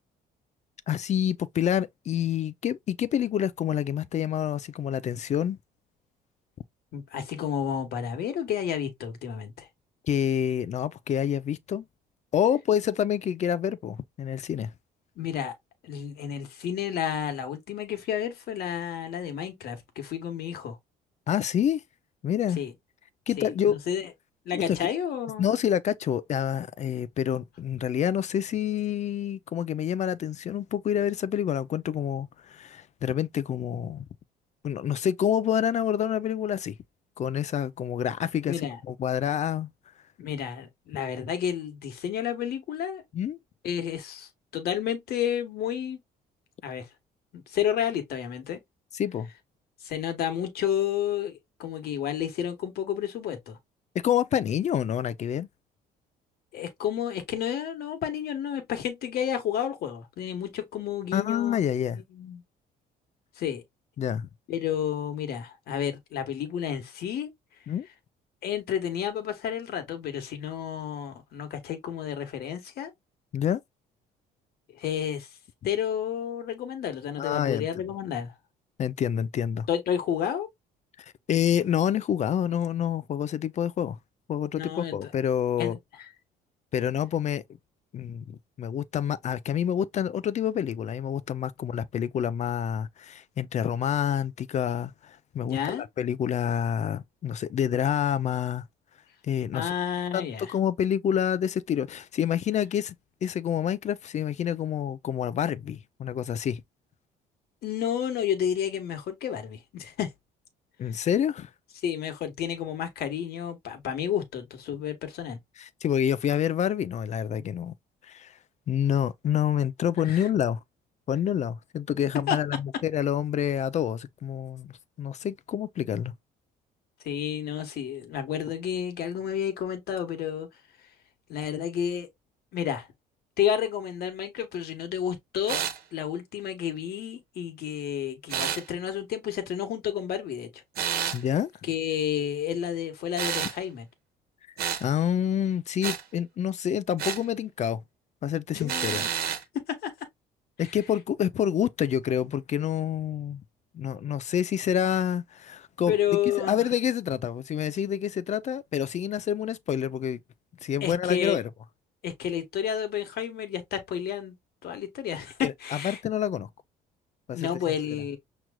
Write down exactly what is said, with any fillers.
Así, pues Pilar, ¿y qué, y qué película es como la que más te ha llamado así como la atención? Así como para ver o que haya visto últimamente. Que no, pues que hayas visto. O puede ser también que quieras ver, pues, en el cine. Mira, l- en el cine la, la última que fui a ver fue la, la de Minecraft, que fui con mi hijo. Ah, sí, mira, Sí, ¿qué tal? sí, no Yo, sé, ¿la pucha, que, cachai o...? no, sí la cacho, ah, eh, pero en realidad no sé si como que me llama la atención un poco ir a ver esa película. La encuentro como, de repente como, no, no sé cómo podrán abordar una película así, con esa como gráfica, así Mira, como cuadrada. mira, la verdad que el diseño de la película ¿Mm? es, es totalmente muy, a ver, cero realista, obviamente. Sí, pues. Se nota mucho como que igual le hicieron con poco presupuesto. Es como más para niños, ¿o no? Nada que ver. Es como, es que no es no, para niños, no, es para gente que haya jugado el juego. Tiene muchos como Ah, guiños. ya, ya, Sí, ya. pero mira, a ver, la película en sí ¿Mm? es entretenida para pasar el rato, pero si no, no cacháis como de referencia, ¿Ya? es cero recomendable, o sea, no te la Ah, ya podría entiendo. recomendar. Entiendo, entiendo. ¿Tú, tú has jugado? Eh, no, no he jugado, no, no juego ese tipo de juegos. Juego otro tipo No, de juegos, ento- en- pero, pero no, pues me, mm, me gustan más. Ah, es que a mí me gustan otro tipo de películas. A mí me gustan más como las películas más entre románticas. Me gustan ¿ya? las películas, no sé, de drama. Eh, no sé, Ah, tanto ya. como películas de ese estilo. Se imagina que es ese como Minecraft, se imagina como, como Barbie, una cosa así. No, no, yo te diría que es mejor que Barbie. ¿En serio? Sí, mejor, tiene como más cariño, para mi gusto, esto es súper personal. Sí, porque yo fui a ver Barbie, no, la verdad que no. No, no me entró por ni un lado. Por ni un lado. Siento que dejan mal a las mujeres, a los hombres, a todos. Es como, no sé cómo explicarlo. Sí, no, sí, me acuerdo que, que algo me habíais comentado, pero la verdad que, mira, te iba a recomendar Minecraft, pero si no te gustó, la última que vi y que, que igual se estrenó hace un tiempo y se estrenó junto con Barbie, de hecho, ¿Ya? que es la de, fue la de Oppenheimer. Ah, sí, eh, no sé, tampoco me he tincado, para serte sincero. Es que es por, gu- es por gusto, yo creo, porque no, no, no sé si será... co- ¿de qué se- a Pero ver, ¿de qué se trata? Pues, si me decís de qué se trata, pero sin hacerme un spoiler, porque si es es buena la quiero que, ver, pues. es que la historia de Oppenheimer ya está spoileando toda la historia. Es que aparte no la conozco, para No, serte pues sincera. el,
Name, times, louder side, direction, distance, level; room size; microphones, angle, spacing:
voice 1, 0.9-5.6 10.1-11.8 12.3-14.7 21.3-21.8 22.2-22.6 23.3-23.8 24.5-24.8 25.4-34.0 34.6-36.7 37.2-39.7 43.1-43.4 48.9-49.3 54.0-55.5 61.1-62.0 64.0-64.3 67.7-67.9 73.3-73.6 77.2-77.9 78.8-79.7 81.3-84.0 84.3-85.8 86.7-87.4 87.9-98.6 99.2-99.7 100.1-102.9 103.2-106.6 110.8-111.5 115.6-117.7 118.1-118.3 118.7-120.6 121.1-126.1 141.1-141.5 144.8-147.8 148.2-149.0 150.6-153.4 153.7-156.0 156.4-160.2 160.6-161.5 165.4-166.5 167.3-167.7, left 9 dB, 45° left, 0.5 m, -27 dB
voice 2, 6.9-9.7 15.2-15.5 15.8-20.8 22.6-22.7 23.4-23.5 23.9-24.1 24.4-25.6 38.5-38.8 40.2-43.0 43.6-46.0 46.6-46.8 47.3-48.6 49.8-53.6 56.5-61.6 62.1-62.4 63.4-63.6 64.5-67.3 68.4-72.9 74.7-75.3 75.6-78.3 79.7-80.5 84.5-85.1 85.6-85.7 86.0-86.1 95.4-95.8 99.5-100.5 107.6-110.1 111.8-115.4 120.0-120.3 122.3-122.4 127.0-130.5 131.3-132.1 132.5-132.9 133.4-135.6 135.9-140.6 141.7-143.9 148.5-149.9 155.9-156.6 160.8-161.4 162.0-164.3 164.6-166.0 167.3-168.2, left 9 dB, 65° left, 1.4 m, -31 dB
sound 1, 135.5-135.8 138.3-138.6 140.8-141.2 143.2-143.6 144.6-144.9 145.8-146.0 147.0-147.2 148.7-149.4, right 8 dB, 65° right, 1.2 m, -29 dB
6.0 x 3.1 x 2.3 m
cardioid pair, 110°, 17 cm